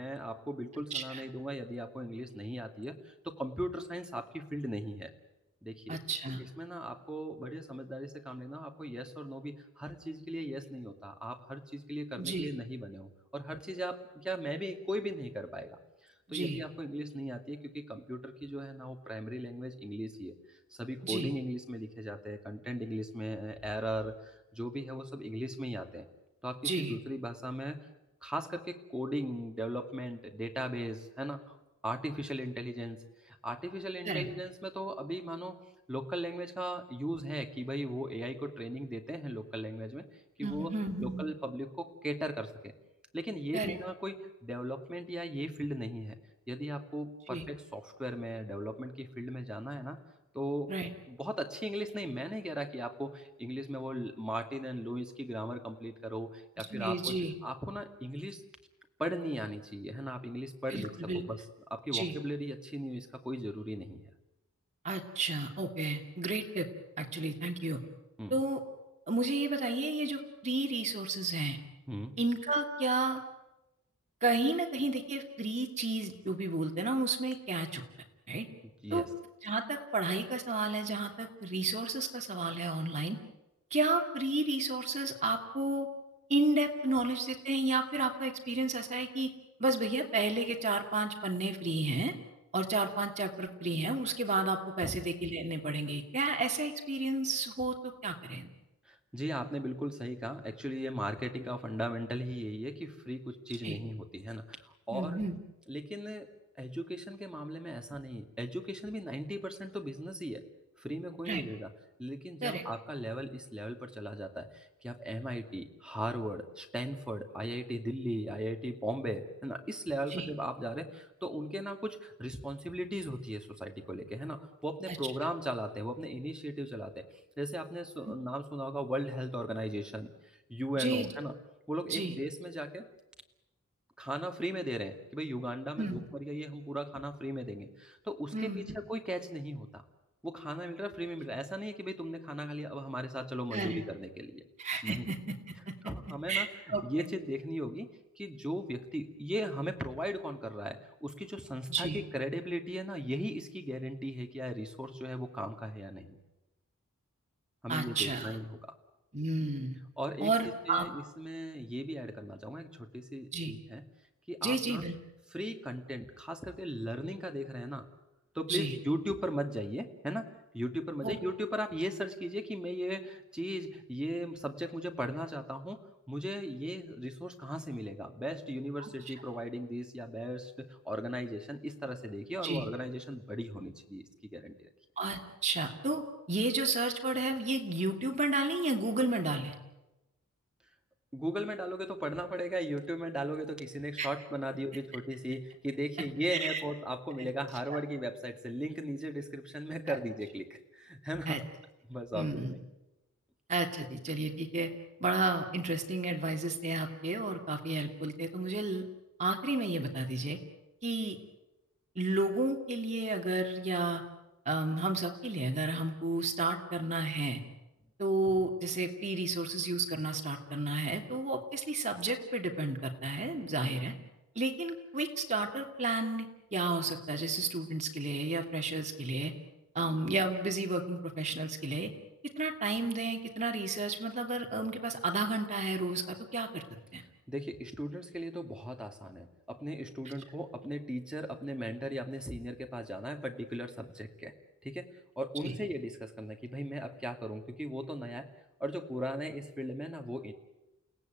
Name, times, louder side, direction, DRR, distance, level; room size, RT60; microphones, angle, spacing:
voice 1, 0.0-5.1 5.6-6.0 6.4-15.8 16.0-20.3 20.8-26.1 26.4-27.8 28.2-31.6 31.8-35.6 35.9-40.0 40.4-40.7 41.0-42.7 43.1-46.1 46.5-50.0 50.3-50.7 51.1-58.4 59.0-61.4 61.7-64.1 68.2-68.4 71.9-72.2 78.8-79.1 94.8-94.9 98.9-105.2 105.7-106.3 106.6-110.4 110.8-111.7 112.0-127.1 127.4-130.1 130.5-131.3 131.7-132.9 134.0-139.8 140.2-144.4 144.8-145.0 145.8-147.9 148.2-156.2 157.6-158.7 160.0-160.3 160.7-163.8 164.3-164.8 165.3-167.9 168.3-170.3 170.5-175.8 176.1-184.7 191.1-201.4 201.9-202.6 223.6-223.8 237.3-244.3 244.6-244.9 245.2-248.3 248.6-250.3, equal, 5° right, 4 dB, 2.4 m, -38 dB
voice 2, 0.9-1.2 5.9-6.4 12.2-12.5 16.3-16.6 21.0-21.3 26.6-27.0 34.0-34.3 40.4-41.3 43.5-43.7 47.3-47.5 50.7-50.9 56.6-57.3 60.7-61.2 61.9-62.1 64.8-66.7 67.0-67.8 68.3-68.6 69.1-71.6 72.2-73.2 74.2-77.8 78.3-78.5 78.9-79.0 79.4-83.2 83.7-85.9 86.3-89.3 89.6-92.1 92.5-98.5 103.6-103.8 104.9-105.4 111.3-111.4 112.4-112.6 120.1-120.3 124.9-125.0 128.0-128.1 130.8-131.1 131.9-132.2 135.8-136.0 138.3-138.8 143.5-143.8 144.6-145.4 146.3-147.1 151.7-152.0 157.7-158.3 159.1-159.8 160.2-160.9 163.3-163.5 164.4-164.9 168.5-168.7 171.0-171.1 178.8-179.1 182.4-182.6 185.0-189.6 194.0-194.1 196.3-196.6 197.2-197.3 197.7-197.8 201.3-201.4 202.1-202.6 203.5-204.7 205.0-208.8 209.2-210.4 210.8-211.2 211.9-214.0 214.4-217.4 218.0-223.9 224.3-229.3 229.7-231.9 232.4-236.6 236.9-237.0 245.4-245.5, right 2 dB, 30° right, 4 dB, 2.9 m, -32 dB
29.5 x 17.5 x 9.3 m, 0.96 s
head